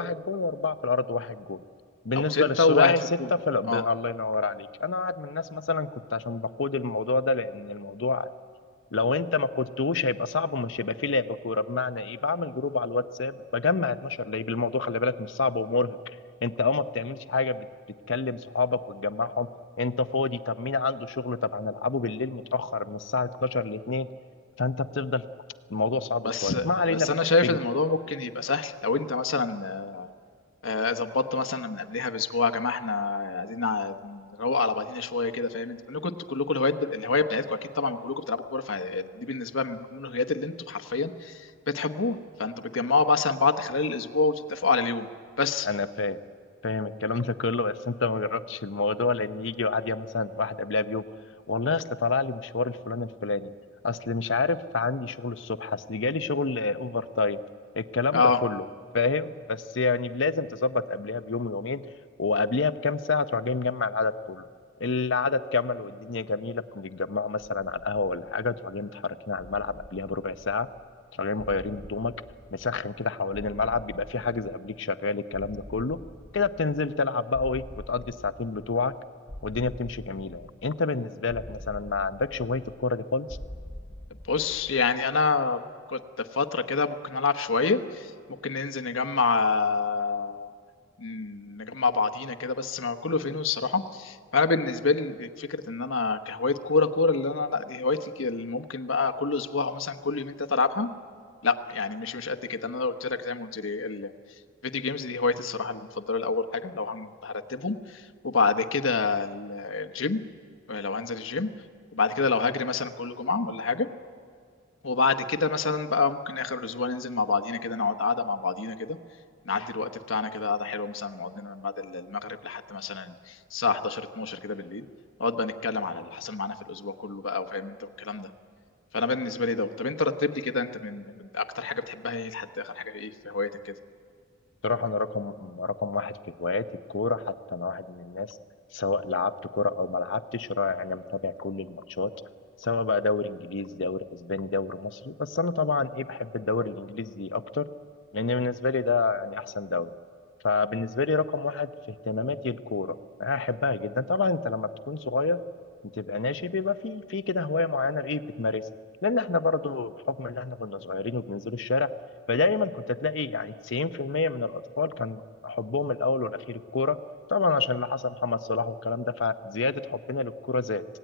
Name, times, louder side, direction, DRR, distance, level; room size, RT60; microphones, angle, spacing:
voice 1, 0.0-1.6 2.0-3.0 3.3-8.3 8.9-16.2 16.4-17.7 18.1-19.5 19.8-24.1 24.6-25.2 25.7-27.1 27.4-27.6 45.6-46.2 46.6-51.0 51.5-53.5 53.8-57.4 57.8-58.6 58.9-61.8 62.2-64.4 64.8-70.7 71.2-72.1 72.5-76.0 76.3-78.9 79.4-83.4 134.6-138.4 138.7-142.1 142.6-147.7 148.1-149.9 150.4-155.4 156.0-158.7 159.0-161.9 162.3-167.0 167.3-170.8, left 4 dB, 70° left, 12 dB, 0.8 m, -28 dB
voice 2, 2.1-2.9 3.2-3.3 3.7-3.8 26.2-30.1 30.6-45.1 45.4-45.7 58.1-58.4 84.3-85.6 85.9-88.1 88.4-90.5 91.0-100.9 101.4-104.1 104.6-107.8 108.2-110.2 110.7-111.5 111.9-113.9 114.8-119.0 119.4-124.8 125.2-128.3 128.9-133.7, left 4 dB, 90° left, 7 dB, 1.1 m, -27 dB
sound 1, 67.4-68.7 69.4-70.9 71.4-73.0 73.3-74.9 75.3-77.0 77.3-78.9 79.3-80.9 81.3-82.9 83.3-84.9, left 1 dB, 15° left, 1.4 m, -45 dB
25.5 x 18.0 x 9.1 m, 2.1 s
head